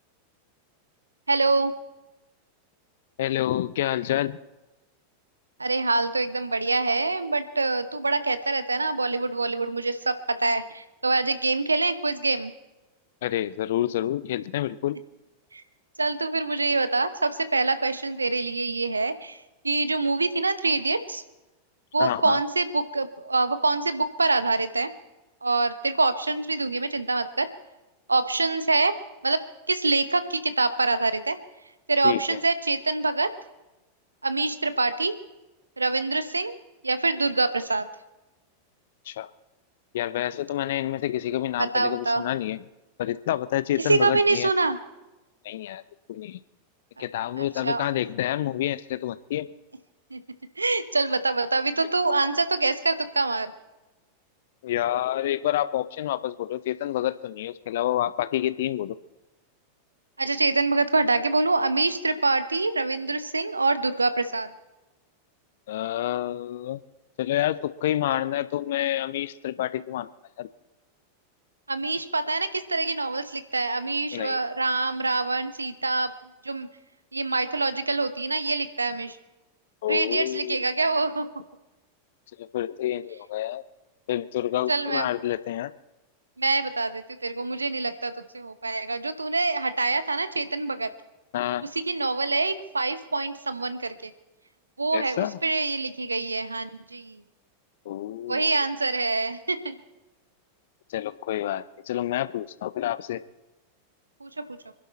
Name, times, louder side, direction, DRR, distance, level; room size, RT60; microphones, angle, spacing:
voice 1, 1.3-1.7 5.6-12.5 15.5-15.6 16.0-21.2 21.9-24.9 25.4-27.5 28.1-29.0 29.2-31.4 31.9-33.3 34.2-35.2 35.8-36.6 36.8-37.9 41.6-42.2 43.8-44.8 47.0-47.1 47.4-47.9 50.1-50.2 50.6-53.5 60.2-64.5 68.1-68.2 71.7-76.1 76.4-76.7 77.1-79.2 79.9-81.3 84.7-85.1 86.4-90.9 91.6-94.1 94.8-97.2 98.3-99.8 104.2-104.7, right 3 dB, 80° right, 12 dB, 1.0 m, -25 dB
voice 2, 3.2-4.4 13.2-15.0 22.0-22.4 32.0-32.4 39.1-39.3 39.9-42.6 43.0-44.5 45.4-45.8 46.1-46.4 47.0-49.5 54.6-59.0 65.7-66.8 67.2-70.1 70.4-70.5 74.1-74.4 79.8-80.6 82.4-83.6 84.1-85.7 91.3-91.6 94.9-95.4 97.9-98.5 100.9-103.2, left 13 dB, 55° left, 16 dB, 0.7 m, -28 dB
26.0 x 11.5 x 4.3 m, 1.0 s
figure-of-eight pair, 90°, 0 cm